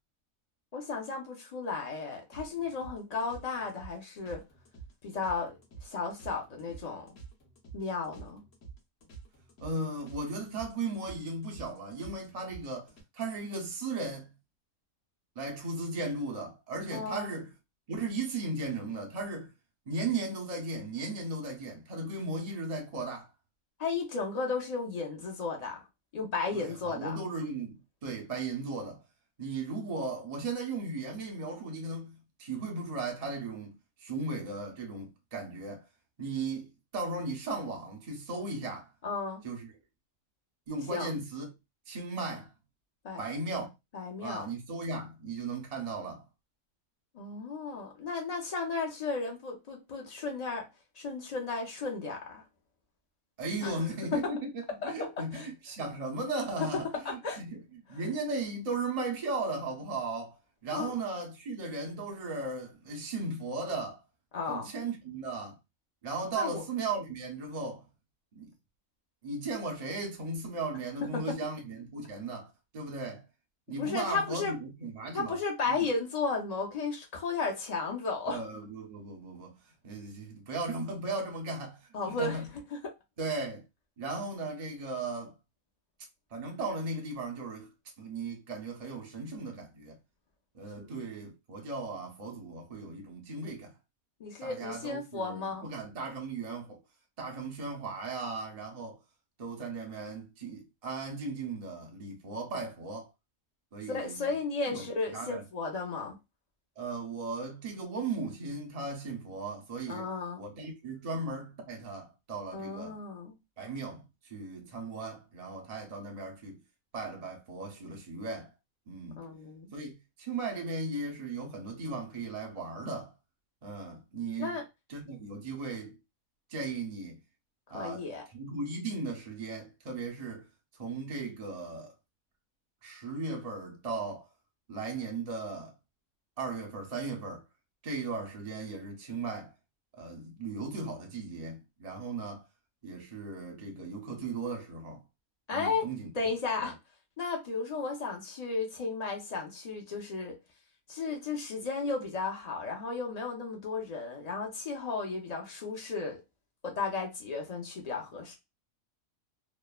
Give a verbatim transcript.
我想象不出来诶，它是那种很高大的，还是比较小小的那种庙呢？呃，我觉得它规模已经不小了，因为它这个它是一个私人来出资建筑的，而且它哦，是不是一次性建成的？它是年年都在建，年年都在建，它的规模一直在扩大。它一整个都是用银子做的，用白银对，做的。好多都是用对白银做的。你如果我现在用语言给你描述，你可能体会不出来它的这种雄伟的这种感觉。你到时候你上网去搜一下，嗯，就是用关键行，词“清迈白白庙”啊，白庙。你搜一下你就能看到了。哦，那那上那儿去的人不不不顺点儿顺顺带顺点儿，哎呦，那想什么呢？人家那都是卖票的好不好？然后呢，去的人都是呃信佛的，很哦，虔诚的。然后到了寺那我庙里面之后，你你见过谁从寺庙里面的功德箱里面投钱的，对不对？你不是不怕他不是佛祖惩罚你他不吗？是白银做的吗？我可以抠点儿墙走。呃，不不不不不，呃，不要这么不要这么干。哦，不对，对，然后呢，这个反正到了那个地方，就是你感觉很有神圣的感觉，呃，对佛教啊、佛祖啊会有一种敬畏感，你大家都是你信佛是不吗？敢大声语言吼、大声喧哗呀，然后都在那边静安安静静的礼佛拜佛，所所以所以以你也有是其他的。信佛的吗？呃，我这个我母亲她信佛，所以我嗯当时专门儿带她到了这个嗯，白庙去参观，然后她也到那边儿去拜了拜佛，许了许愿。嗯，嗯，所以清迈这边也是有很多地方可以来玩儿的。嗯，你那真的有机会，建议你啊，可以。腾出一定的时间，特别是从这个十月份儿到来年的二月份儿、三月份儿这一段儿时间，也是清迈呃旅游最好的季节。然后呢，也是这个游客最多的时候，哎，嗯，风景。等一下，那比如说我想去清迈，想去就是是就时间又比较好，然后又没有那么多人，然后气候也比较舒适，我大概几月份去比较合适？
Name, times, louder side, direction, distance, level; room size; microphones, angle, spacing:
voice 1, 0.7-4.4 5.0-7.1 7.7-8.4 16.9-17.3 23.8-25.9 26.1-27.2 39.0-39.4 40.9-41.1 43.0-43.2 43.9-44.5 47.1-50.7 51.0-52.4 53.6-53.8 54.1-54.2 54.8-54.9 55.3-55.5 56.6-56.7 57.0-57.4 60.7-61.0 64.3-64.7 66.4-66.6 71.1-71.3 73.8-74.6 75.1-78.4 81.9-82.9 90.8-90.9 94.2-95.7 103.9-106.2 109.9-110.4 112.5-113.4 119.2-119.7 124.4-124.6 127.7-128.2 145.5-145.9 146.1-146.7 147.2-150.4 150.9-156.2 156.6-158.4, left 4 dB, 45° left, 0.5 m, -34 dB
sound 1, 2.3-13.0, right 5 dB, 65° left, 1.2 m, -49 dB
voice 2, 9.6-12.9 13.1-14.3 15.4-17.5 17.9-19.5 19.9-23.3 26.5-29.0 29.4-33.7 34.0-35.8 36.2-38.9 39.4-39.7 40.7-41.5 41.9-42.5 43.2-43.7 44.2-46.2 53.4-60.4 60.6-64.0 64.5-65.6 66.0-67.8 68.3-68.5 69.2-73.2 73.7-75.4 75.7-75.9 78.3-79.5 79.8-81.8 82.1-82.5 83.2-83.6 84.0-85.4 86.3-87.7 88.0-90.0 90.5-93.7 94.4-96.8 97.2-99.0 99.4-103.1 103.7-104.3 104.7-104.9 105.1-105.4 106.8-110.1 110.4-113.0 113.6-116.6 116.9-118.5 118.9-119.2 119.7-123.1 123.6-124.6 124.9-126.0 126.5-127.2 127.7-128.0 128.3-130.4 130.8-131.9 132.8-134.2 134.7-135.7 136.4-137.4 137.8-139.5 139.9-142.4 142.8-145.0 145.5-146.1 146.6-146.7, right 3 dB, 50° right, 0.4 m, -36 dB
3.0 x 2.0 x 2.2 m
omnidirectional pair, 1.5 m